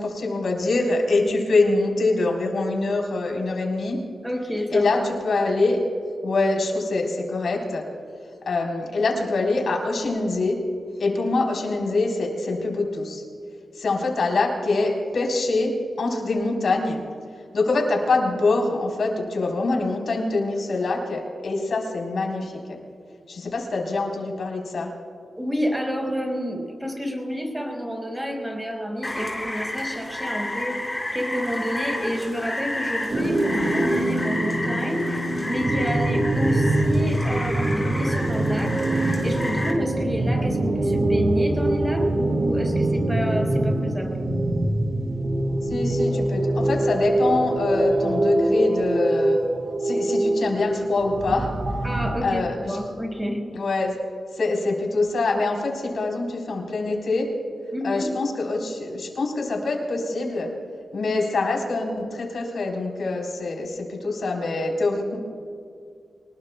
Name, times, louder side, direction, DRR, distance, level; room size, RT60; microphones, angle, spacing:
voice 1, 0.0-4.0 4.7-5.8 6.2-7.8 8.5-10.6 11.0-13.2 13.7-15.7 16.0-17.0 17.5-22.8 23.3-24.9 45.6-49.4 49.8-51.5 52.2-52.8 53.5-54.0 54.3-57.3 57.8-60.5 60.9-65.2, left 3 dB, 70° left, 0 dB, 3.9 m, -24 dB
voice 2, 4.2-5.0 25.4-30.8 31.1-44.2 51.8-53.4 57.7-58.0, equal, 10° right, 1 dB, 4.4 m, -29 dB
Rain, 29.0-39.7, left 1 dB, 15° left, 4.8 m, -31 dB
sound 1, 33.1-52.1, right 1 dB, 40° right, 1.7 m, -23 dB
26.5 x 20.5 x 2.3 m, 2.4 s
cardioid pair, 80°, 0 cm